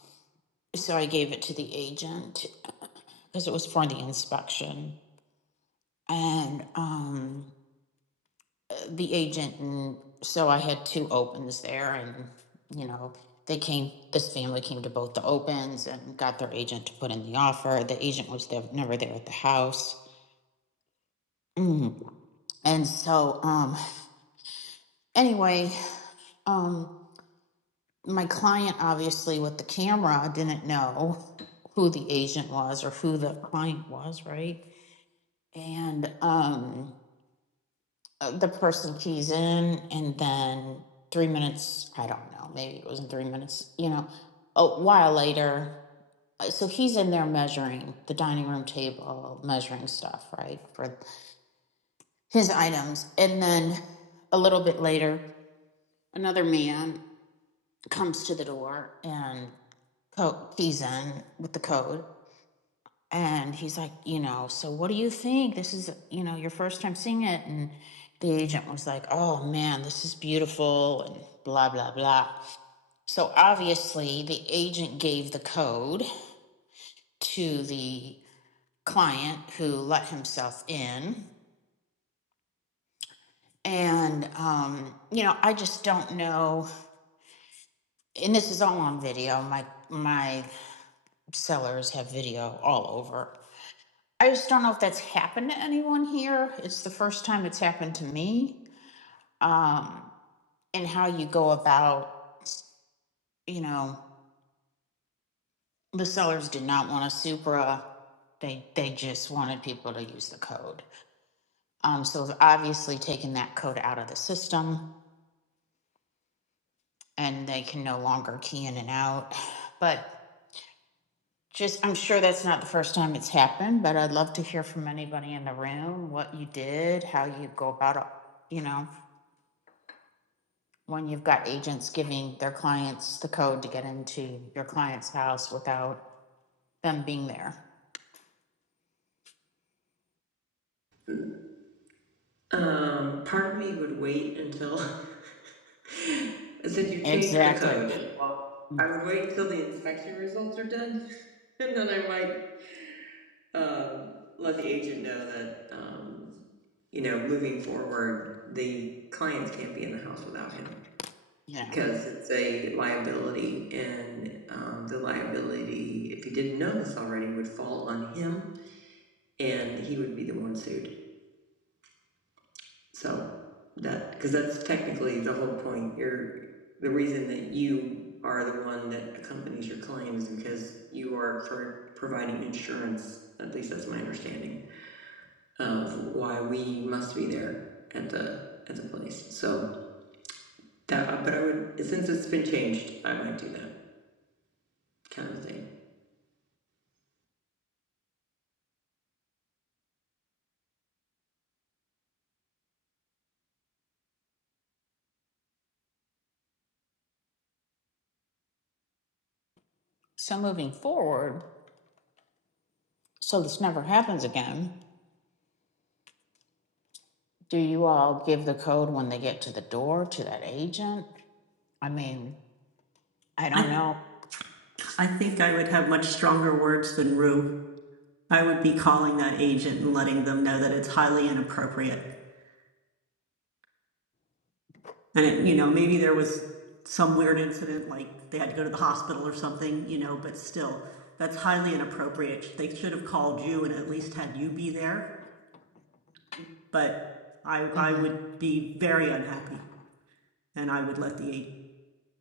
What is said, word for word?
So I gave it to the agent because it was for the inspection. And um, the agent, and so I had two opens there, and, you know, they came, this family came to both the opens and got their agent to put in the offer. The agent was there, never there at the house. Mm. And so, um, anyway, um, my client, obviously, with the camera, didn't know who the agent was or who the client was, right? And um, the person keys in, and then three minutes, I don't know, maybe it wasn't three minutes, you know, a while later, so he's in there measuring the dining room table, measuring stuff, right, for his items. And then a little bit later, another man comes to the door and co- keys in with the code. And he's like, you know, so what do you think? This is, you know, your first time seeing it. And the agent was like, oh man, this is beautiful and blah, blah, blah. So obviously the agent gave the code to the client who let himself in. And, um, you know, I just don't know. And this is all on video. My, my sellers have video all over. I just don't know if that's happened to anyone here. It's the first time it's happened to me. Um, and how you go about, you know, the sellers did not want a Supra. They they just wanted people to use the code. Um, so they've obviously taken that code out of the system, and they can no longer key in and out. But just, I'm sure that's not the first time it's happened, but I'd love to hear from anybody in the room what you did, how you go about it, you know, when you've got agents giving their clients the code to get into your client's house without them being there. Um, part of me would wait until I said you changed the Exactly. code. Well, I would wait until the inspection results are done, and then I might um, let the agent know that um, you know, moving forward, the clients can't be in the house without him Yeah. because it's a liability, and um, the liability, if he didn't know this already, would fall on him, and he would be the one sued. So that, because that's technically the whole point. You're the reason that you are the one that accompanies your claim is because you are for providing insurance. At least that's my understanding of why we must be there at the at the place. So that, but I would, since it's been changed, I might do that kind of thing. So moving forward, so this never happens again, do you all give the code when they get to the door to that agent? I mean, I don't I, know. I think I would have much stronger words than Rue. I would be calling that agent and letting them know that it's highly inappropriate. And, it, you know, maybe there was some weird incident, like they had to go to the hospital or something, you know, but still, that's highly inappropriate. They should have called you and at least had you be there. But I, I would be very unhappy, and I would let the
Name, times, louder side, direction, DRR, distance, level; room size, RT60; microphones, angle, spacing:
voice 1, 0.7-2.5 3.1-4.9 6.1-7.5 8.7-12.3 12.7-13.1 13.5-20.0 21.6-22.1 22.6-24.1 24.4-24.8 25.1-26.9 28.0-31.5 31.8-34.6 35.5-36.9 38.2-40.8 41.1-44.2 44.6-45.7 46.4-51.3 52.3-53.8 54.3-55.2 56.1-57.0 57.9-59.5 60.2-62.0 63.1-72.6 73.1-76.3 76.8-76.9 77.2-78.1 78.9-81.3 83.6-86.8 88.2-90.9 91.3-93.7 94.2-98.5 98.8-100.0 100.7-102.1 102.5-102.6 103.5-104.0 105.9-107.8 108.4-111.0 111.8-114.8 117.2-120.0 120.5-120.7 121.5-128.1 128.5-128.9 130.9-136.0 136.8-137.6 147.0-147.8 148.7-148.8 161.0-161.1 161.5-161.8 210.2-211.4 213.2-214.7 217.5-221.0 221.8-222.3 223.4-223.9 234.8-234.9 246.3-246.5 247.7-248.1, left 5 dB, 30° left, 14 dB, 0.5 m, -28 dB
voice 2, 142.5-145.5 145.8-148.3 148.8-151.2 151.6-153.2 153.5-156.3 156.9-160.8 161.7-169.0 169.4-170.9 172.9-173.3 173.8-176.3 176.8-185.2 185.6-187.6 187.9-188.4 188.7-189.7 190.9-193.7 195.1-195.6, right 2 dB, 50° right, 0 dB, 3.1 m, -32 dB
voice 3, 224.8-227.5 228.3-232.0 235.1-236.4 236.8-240.8 241.2-245.1 246.4-246.5 246.7-246.9 247.4-249.6 250.6-251.5, right 3 dB, 85° right, 5 dB, 1.5 m, -26 dB
18.5 x 9.2 x 7.5 m, 1.2 s
head